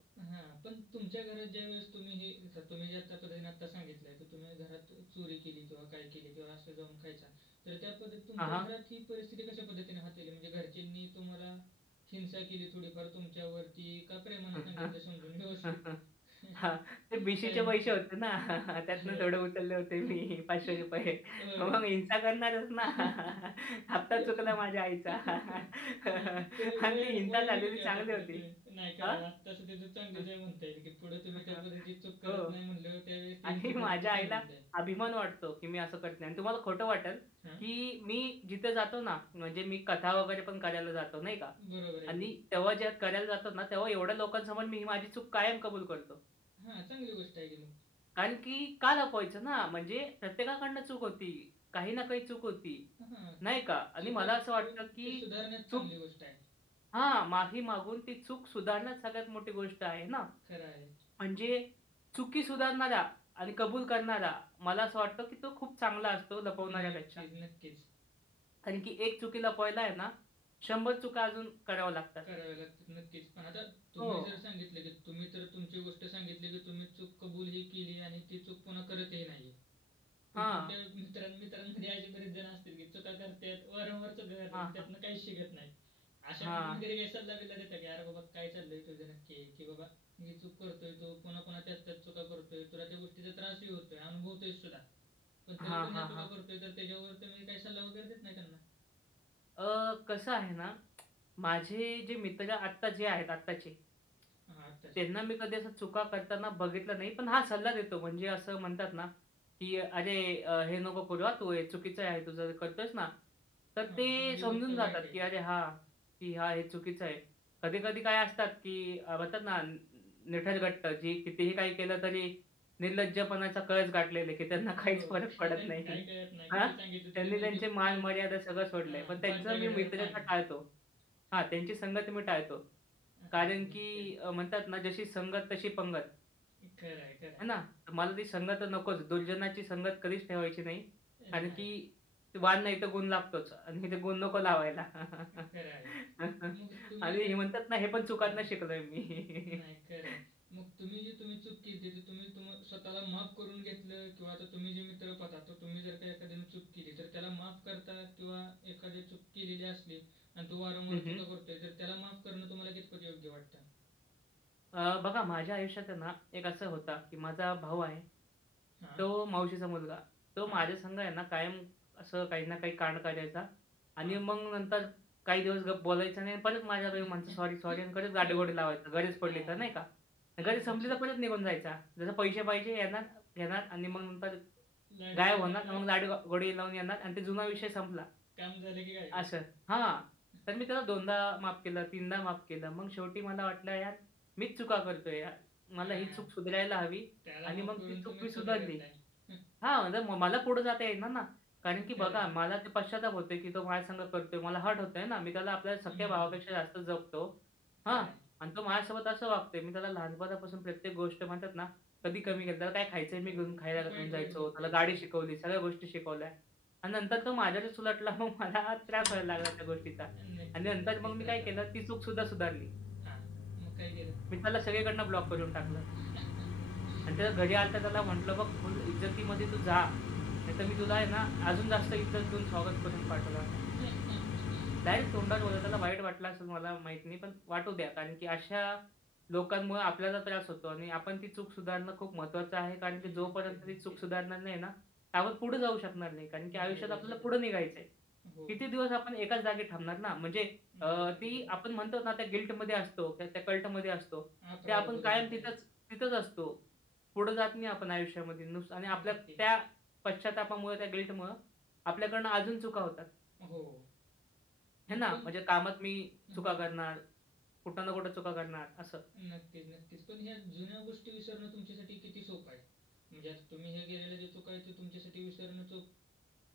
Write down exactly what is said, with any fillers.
हां, पण तुमच्या घरात ज्यावेळेस तुम्ही हे स तुम्ही ज्या त्या पद्धतीने आत्ता सांगितलंय, की तुम्ही घरात चोरी केली किंवा काय केली किंवा असं जाऊन खायचा. तर त्या पद्धतीत हां, तुमच्या हां. घरात ही परिस्थिती कशा पद्धतीने हाताळली? म्हणजे घरच्यांनी तुम्हाला हिंसा केली थोडीफार तुमच्यावरती का प्रेमानं सांगितलं समजून व्यवस्थित? हां, ते काय भिशीचे पैसे होते ना. त्यातनं थोडे उचलले होते मी पाचशे रुपये. होय. मग हिंसा करणारच ना. हप्ता चुकला माझ्या आईचा. नाही ते आणि ती वय हिंसा वय होईल झालेली की आता चांगली खरं होती. ते. नाही हां? कारण आत्ताचं त्याचं चांगलीच आहे म्हणता येईल, की पुढे तुम्ही त्या पद्धतीची चूक करत हो. नाही म्हणल्यावर त्यावेळेस ती आणि कुठेतरी माझ्या आईला चांगलीच आहे. अभिमान वाटतो, की मी असं करत नाही आणि तुम्हाला खोटं वाटेल, हां, की मी जिथे जातो ना, म्हणजे मी कथा वगैरे पण करायला जातो, नाही का? बरोबर आहे आणि की. तेव्हा जेव्हा करायला जातो ना, तेव्हा एवढ्या लोकांसमोर मी माझी चूक कायम कबूल करतो. हां, चांगली गोष्ट आहे की मग. कारण की का लपवायचं ना? म्हणजे प्रत्येकाकडनं चूक होती. काही ना काही चूक होती, हां, नाही का? आणि ती मला असं फक्त वाटतं, ती की सुधारण्यात चूक चांगली गोष्ट आहे. हां, माफी मागून ती चूक सुधारणं सगळ्यात मोठी गोष्ट आहे ना. खरं आहे. म्हणजे चुकी सुधारणारा आणि कबूल करणारा मला असं वाटतं, की तो खूप चांगला असतो लपवणाऱ्यापेक्षा. नक्कीच, नक्कीच. कारण की एक चुकी लपवायला आहे ना, शंभर चुका अजून कराव्या लागतात. करावे लागतात नक्कीच. पण आता हो. तुम्ही जर सांगितलं, की तुम्ही तर तुमची गोष्ट सांगितली, की तुम्ही चूक कबूलही केली आणि ती चूक पुन्हा करतही नाहीये. पण हां. तुमच्या मित्रां मित्रांमध्ये असे बरेच जण असतील, की चुका करतात, वारंवार चुका करतात हां, आणि हां. त्यातनं काहीच शिकत नाहीत. अशांना तुम्ही हां. कधी काही सल्ला-बिल्ला देता, की "अरे बाबा काय चाललंय तुझं नक्की? की बाबा ही चूक करतोय तू, पुन्हा-पुन्हा त्याच-त्याच चुका करतोय. तुला त्या गोष्टीचा त्रासही होतोय, अनुभवतोयस सुद्धा. पण तरी हां, पण ह्या हां, चुका हां. करतोय." तर त्याच्यावर तुम्ही काही सल्ला वगैरे देत नाही त्यांना? अ, कसं आहे ना, माझे जे मित्र आत्ता जे आहेत आत्ताचे, हां, आत्ताचे. त्यांना मी कधी असं चुका करताना बघितलं नाही. पण हा सल्ला देतो म्हणजे असं म्हणतात ना, की "अरे अ, हे नको करू हां, तू हे चुकीचं आहे तुझं करतोयस ना." तर हां, ते माझी गोष्ट समजून जातात, वाईट आहे. की "अरे हां, की हां, हे चुकीचं आहे." कधी-कधी काय असतात, की अ, म्हणतात ना न निठरगट्ट जी कितीही काही केलं तरी निर्लज्जपणाचा कळस गाठलेले, की त्यांना काहीच हो. फरक पडत नाही. काही कळत नाही. हां, किती सांगितलं तरी त्यांनी त्यांचे लगेच मान पाल मर्यादा सगळं सोडलंय. पण हां, त्यांचं मी पालथ्या मित्रता पाणी. टाळतो. हां, त्यांची संगत मी टाळतो. कारण असं की अ, म्हणतात ना, जशी संगत तशी पंगत. खरं आहे, खरं आहे आहे. ना? तर मला ती संगत नकोच. दुर्जनाची संगत कधीच ठेवायची नाही. कारण की नाही. वाण नाही तर गुण लागतोच आणि ते गुण नको लावायला. खरं आहे. मग तुम्ही आणि हे आता म्हणतात ना, हे पण चुकातनं हां. शिकलोय मी. नाही खरं आहे. मग तुम्ही जी तुम्ही चूक केली ती तुम्ही तुम स्वतःला माफ करून घेतलं किंवा आता तुम्ही जे मित्र पाहता, तर तुम्ही जर काही एखाद्याने चूक केली, तर त्याला माफ करता किंवा एखादी चूक केलेली असली आणि तो वारंवार हं, हं. चुका करतोय, तर त्याला माफ करणं तुम्हाला कितपत योग्य वाटतं? अ, बघा माझ्या आयुष्यात आहे ना, एक असं होता, की माझा भाऊ आहे. हां, तो मावशीचा मुलगा. तो हां, माझ्या संग आहे ना, कायम असं काही ना काही कांड करायचा आणि हां. मग नंतर काही दिवस गप्प बोलायचा नाही. परत माझ्याकडे म्हणायचा सॉरी, सॉरी आणि परत गाठोगोटी लावायचा. गरज पडली तर नाही हां. का. गरज संपली तर परत निघून जायचा. जसं पैसे पाहिजे येणार, घेणार आणि मग नंतर गायब लाडीगोडी होणार. मग लावणार, दाढी-गोडी लावून येणार आणि ते जुना विषय संपला. काम झालं की गायब. असं. हां. तर मी त्याला दोनदा माफ केलं, तीनदा माफ केलं. मग शेवटी मला वाटलं यार मीच चुका करतोय यार. मला ही हां. चूक सुधारायला हवी त्याला आणि माफ मग ती करून चूक मी तुम्हीच चुका सुधारली. करताय. हां, म्हणजे म मला पुढे जाता येईना ना. कारण की खरं बघा आहे. मला ते पश्चाताप होतोय, की तो माझ्या संग करतोय. मला हर्ट होतंय ना. मी त्याला आपल्या सख्ख्या हं. भावापेक्षा जास्त जपतो. हां. खरं आहे. आणि तो माझ्यासोबत असं वागतोय. मी त्याला लहानपणापासून प्रत्येक गोष्ट म्हणतात ना, कधी कमी केली. त्याला काय खायचंय मी घेऊन खायला घेऊन वाईट वाईट जायचो. त्याला बघतोय. गाडी शिकवली, सगळ्या गोष्टी शिकवल्या. आणि नंतर तो माझ्यावरच उलटला. मग मला त्रास व्हायला लागला त्या गोष्टीचा. आणि नक्कीच, नंतर मग नक्कीच मी काय त्रास झाला. केलं, ती चूक सुद्धा सुधारली. हां. मग काय केलं? मी त्याला सगळीकडनं ब्लॉक करून टाकलं. आणि त्याच्या घरी आलं तर त्याला म्हटलं, "बघ फुल इज्जतीमध्ये तू जा. नाहीतर मी तुला आहे ना, अजून जास्त इज्जत देऊन स्वागत करून पाठवलं." डायरेक्ट तोंडावर बोलला. त्याला वाईट वाटलं असेल मला माहीत नाही. पण वाटू द्या. कारण की अशा लोकांमुळे आपल्याला त्रास होतो आणि आपण ती चूक सुधारणं खूप महत्त्वाचं आहे. कारण की जोपर्यंत नक्कीच, ती चूक नक्कीच. सुधारणार नाही ना, आपण पुढे जाऊ शकणार नाही. कारण की नाही आयुष्यात जाऊ आपल्याला पुढे शकत. निघायचंय. हो. किती दिवस आपण एकाच जागी थांबणार ना. म्हणजे अ, नाही, ती नाही. आपण म्हणतो ना, त्या गिल्टमध्ये असतो, त्या त्या कल्टमध्ये असतो. ते आपण अपराध-बोधच कायम होते. तिथंच तिथंच असतो. पुढे जात नाही आपण आयुष्यामध्ये नुस आणि आपल्या नक्कीच. त्या पश्चात्तापामुळे, त्या गिल्टमुळं आपल्याकडनं अजून चुका होतात. हो. हे ना, पण म्हणजे कामात मी चुका हां. करणार, कुठं ना कुठं चुका करणार असं. नक्कीच, नक्कीच. पण ह्या जुन्या गोष्टी विसरणं तुमच्यासाठी किती सोपं आहे? म्हणजे आता तुम्ही हे केलेल्या ज्या चुका आहेत, ते तुमच्यासाठी विसरणं सोप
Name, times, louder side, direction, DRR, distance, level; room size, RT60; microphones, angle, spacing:
voice 1, 0.2-11.6 12.1-15.7 16.3-16.6 17.1-17.7 18.9-19.2 20.6-20.8 21.4-21.7 22.8-23.1 24.1-24.5 25.1-25.6 26.1-26.3 26.6-28.0 28.3-34.6 37.4-37.7 41.6-42.3 46.6-47.7 53.0-53.4 54.0-56.4 60.5-60.9 66.6-67.8 72.2-79.5 80.3-89.9 90.2-94.8 95.5-98.6 104.5-105.0 113.8-115.2 124.8-126.5 126.8-127.5 127.9-128.0 128.9-130.2 131.3-131.4 133.2-134.0 136.6-137.4 141.2-141.6 145.3-145.9 146.5-147.3 148.2-148.4 149.4-150.2 150.5-163.6 168.8-169.0 170.5-170.6 174.0-174.2 176.9-177.4 177.7-177.8 178.2-178.5 179.2-179.6 180.4-180.7 183.9-184.1 184.9-185.8 188.4-189.2 195.8-196.2 197.2-198.9 199.3-199.4 202.0-202.2 205.9-206.3 207.9-208.2 212.0-212.4 213.2-215.0 219.0-219.1 220.1-220.9 221.2-221.6 223.0-223.3 223.6-224.1 225.9-226.5 226.9-227.4 230.7-231.0 233.7-235.6 243.0-243.7 246.5-247.3 248.2-248.5 250.7-251.3 254.4-255.5 258.9-259.4 263.4-263.8 264.9-265.3 266.3-266.6 269.1-272.6 273.1-275.8, equal, 55° right, -4 dB, 1.0 m, -46 dB
voice 2, 14.5-14.9 15.6-16.0 16.5-28.4 29.0-29.2 31.5-31.6 32.3-32.5 33.4-34.4 34.7-37.2 37.6-41.5 42.1-46.0 48.2-51.4 51.7-52.8 53.4-55.2 55.7-55.8 56.9-60.3 61.2-61.6 62.1-63.1 63.4-65.3 65.8-67.0 68.6-70.1 70.6-72.0 74.0-74.3 80.3-80.7 84.5-84.7 86.4-86.8 95.6-96.2 99.6-100.8 101.4-103.7 105.0-109.1 109.6-113.1 113.8-114.9 115.1-115.8 116.2-117.2 117.6-122.3 122.8-126.0 126.5-126.7 127.2-130.6 131.3-132.6 133.3-136.0 137.4-140.8 141.3-141.9 142.3-145.5 145.8-149.6 150.0-150.2 160.9-161.2 164.7-168.0 169.0-170.0 170.4-171.6 172.0-173.5 174.0-174.9 175.3-179.8 180.4-184.4 185.1-188.1 189.1-189.4 189.7-190.0 190.5-194.0 194.4-195.4 195.7-196.1 196.4-197.0 197.5-197.8 198.2-198.8 199.6-201.2 201.6-207.3 207.9-208.1 208.4-211.7 212.0-216.3 216.8-220.1 220.5-222.7 224.3-225.8 227.1-229.9 230.5-233.4 234.8-238.8 239.3-244.7 245.1-247.8 248.5-250.5 250.8-254.2 254.7-255.5 255.9-256.5 257.2-259.6 260.0-261.4 261.9-262.9 264.9-265.2 265.5-266.1 266.3-267.0 267.7-269.0, left 1 dB, 10° left, 2 dB, 0.4 m, -36 dB
sound 1, 219.0-235.9, left 6 dB, 85° left, 0.3 m, -39 dB
3.3 x 2.7 x 3.1 m, 0.31 s
head